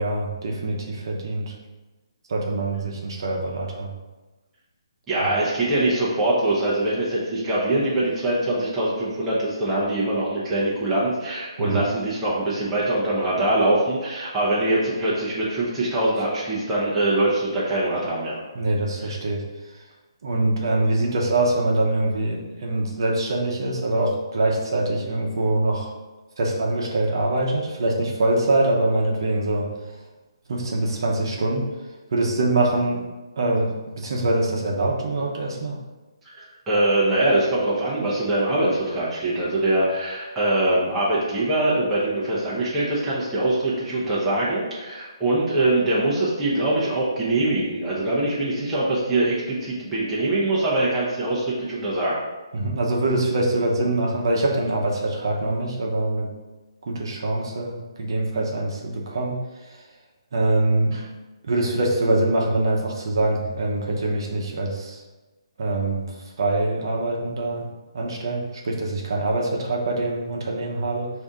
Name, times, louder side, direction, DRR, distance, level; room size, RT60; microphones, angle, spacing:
voice 1, 0.0-1.5 2.3-3.9 5.2-5.3 11.6-11.8 18.5-19.4 20.2-25.9 26.4-29.7 30.5-31.7 32.1-33.0 33.4-35.8 52.5-56.3 56.9-59.4 60.3-61.1 61.4-65.0 65.6-67.7 67.9-71.1, right 2 dB, 55° right, -1 dB, 0.8 m, -24 dB
voice 2, 5.1-18.4 19.0-19.1 36.3-52.2, right 1 dB, 5° right, -9 dB, 0.7 m, -23 dB
5.0 x 2.7 x 3.6 m, 1.2 s
hypercardioid pair, 170°, 3 cm